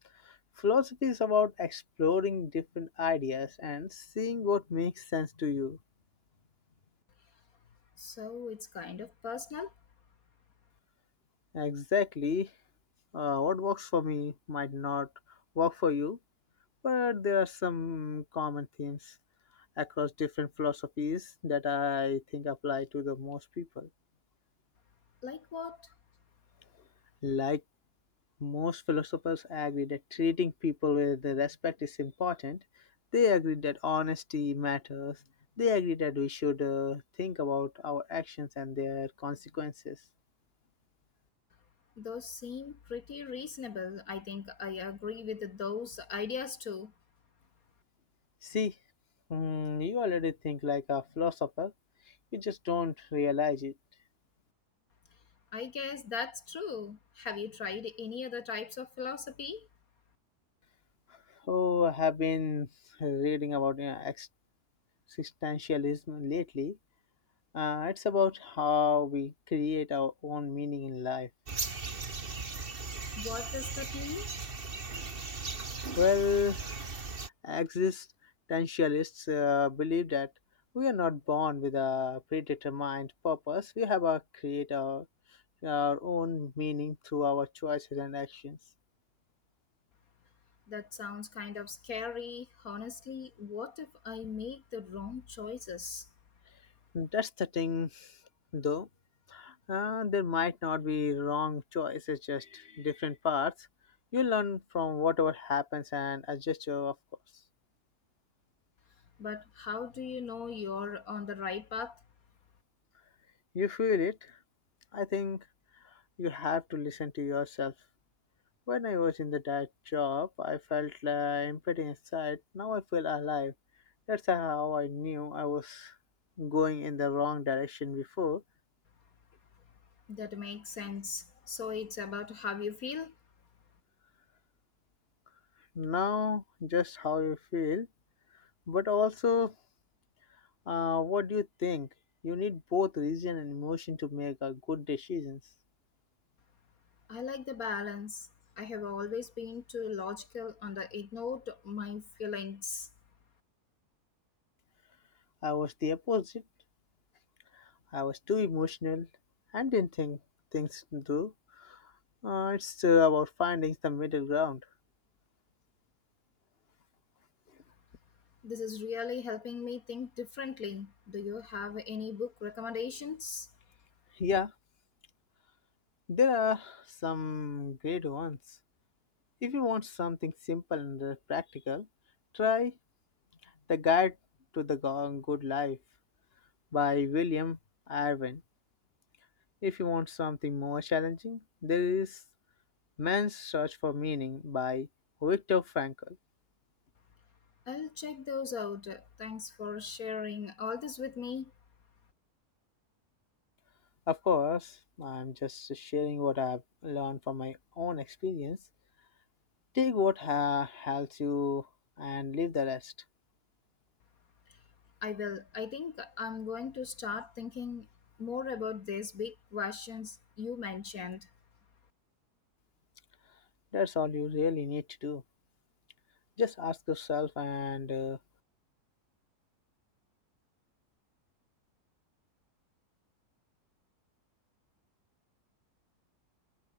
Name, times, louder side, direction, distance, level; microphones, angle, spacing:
voice 1, 0.3-5.8 11.5-12.5 13.1-15.1 15.6-16.2 16.8-19.1 19.8-23.9 27.2-27.6 28.4-32.6 33.1-35.2 35.6-40.0 48.4-48.7 49.3-51.7 52.3-53.7 61.5-62.7 63.0-64.3 65.2-66.8 67.5-71.3 76.0-76.8 77.4-78.1 78.5-80.3 80.7-85.1 85.6-88.6 96.9-98.1 98.5-98.9 99.3-103.5 104.1-107.0 113.5-114.4 114.9-115.4 116.2-117.7 118.7-123.5 124.1-125.9 126.4-128.4 135.8-137.9 138.7-139.5 140.7-141.9 142.2-145.4 155.4-156.3 157.9-159.1 159.5-160.2 160.5-161.8 162.2-164.6 174.2-174.5 176.1-178.4 179.4-181.9 182.3-182.7 183.7-184.2 184.5-185.8 186.7-187.6 187.9-188.4 189.6-192.2 193.0-194.9 195.2-196.2 204.1-208.6 209.7-211.7 212.0-212.9 223.7-225.2 226.4-228.2, left 6 dB, 40° left, 1.9 m, -31 dB
voice 2, 8.0-9.7 25.2-25.9 42.0-46.9 55.5-59.7 73.2-74.3 90.7-96.1 109.2-112.0 130.1-133.1 147.1-148.3 148.6-152.9 168.4-173.5 197.7-201.5 214.5-214.6 215.0-217.9 218.2-221.3, left 6 dB, 65° left, 1.8 m, -38 dB
sound 1, 71.5-77.3, right 4 dB, 35° right, 2.2 m, -38 dB
omnidirectional pair, 1.7 m